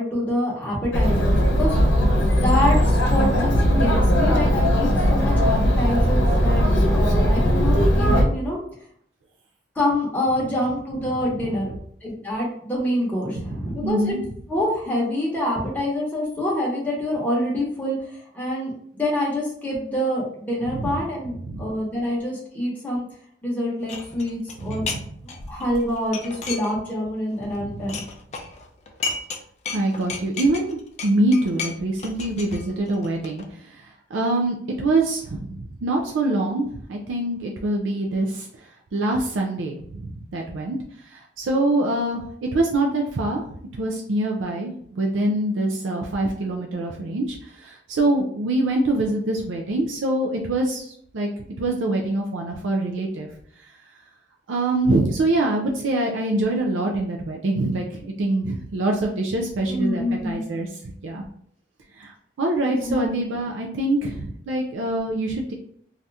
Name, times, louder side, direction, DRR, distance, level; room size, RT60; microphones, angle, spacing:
voice 1, 0.0-1.8 2.4-8.6 9.7-11.7 12.0-14.1 14.5-23.0 23.4-24.9 25.2-28.0 59.7-60.4 62.6-63.2, left 1 dB, 10° left, -5 dB, 0.8 m, -26 dB
Chatter, 0.9-8.2, equal, 75° left, 0.7 m, -18 dB
voice 2, 13.4-14.2 20.7-21.0 21.4-21.6 24.6-25.1 27.5-27.8 29.7-30.8 31.0-38.5 38.9-40.8 41.0-42.2 42.5-51.3 51.6-53.3 54.5-60.7 61.0-61.2 62.0-62.1 62.4-65.5, right 2 dB, 90° right, 0 dB, 0.4 m, -24 dB
sound 1, 23.9-25.0 25.3-27.0 27.3-29.4 29.6-33.4, left 4 dB, 35° left, 0.3 m, -33 dB
2.7 x 2.4 x 3.3 m, 0.63 s
head